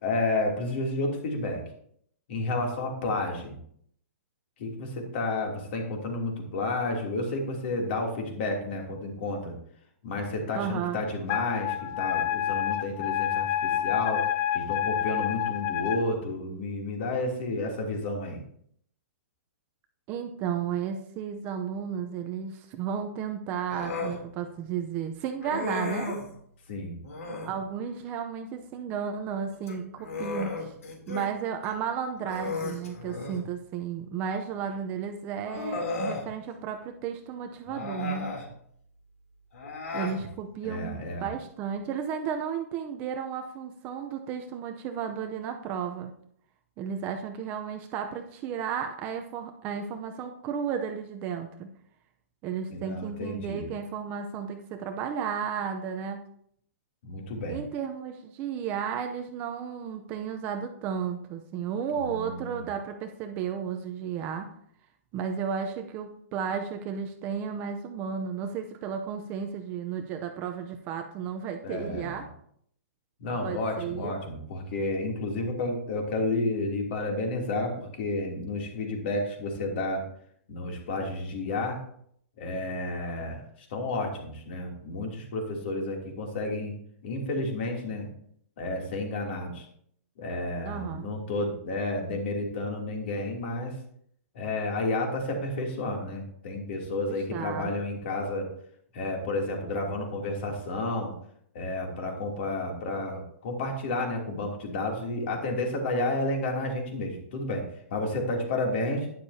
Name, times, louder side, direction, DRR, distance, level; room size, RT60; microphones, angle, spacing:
voice 1, 0.0-1.6 2.3-3.6 4.6-9.5 10.0-14.3 14.5-18.4 26.7-27.0 40.6-41.3 52.7-53.7 57.1-57.6 61.9-62.6 71.6-72.2 73.2-80.0 80.5-81.8 82.4-83.4 83.7-86.7 87.0-88.1 88.6-89.6 90.2-93.7 94.3-98.5 98.9-101.1 101.5-107.6 107.9-109.1, left 2 dB, 45° left, 1 dB, 2.9 m, -31 dB
voice 2, 10.5-11.0 20.1-26.2 27.4-30.7 31.1-38.3 39.9-46.1 46.8-51.7 52.4-56.2 57.5-64.5 65.1-72.3 73.4-74.1 90.6-91.1 97.1-97.7, right 7 dB, 25° right, 5 dB, 0.7 m, -33 dB
Wind instrument woodwind instrument, 11.3-16.0, left 11 dB, 25° left, 0.5 m, -28 dB
Human voice, 23.7-24.2 25.4-26.3 27.0-27.6 29.5-31.3 31.6-31.8 32.2-33.5 34.7-34.8 35.4-36.3 37.7-38.5 39.5-40.2, left 3 dB, 70° left, 3.2 m, -34 dB
11.5 x 10.5 x 2.8 m, 0.67 s
hypercardioid pair, 160°, 8 cm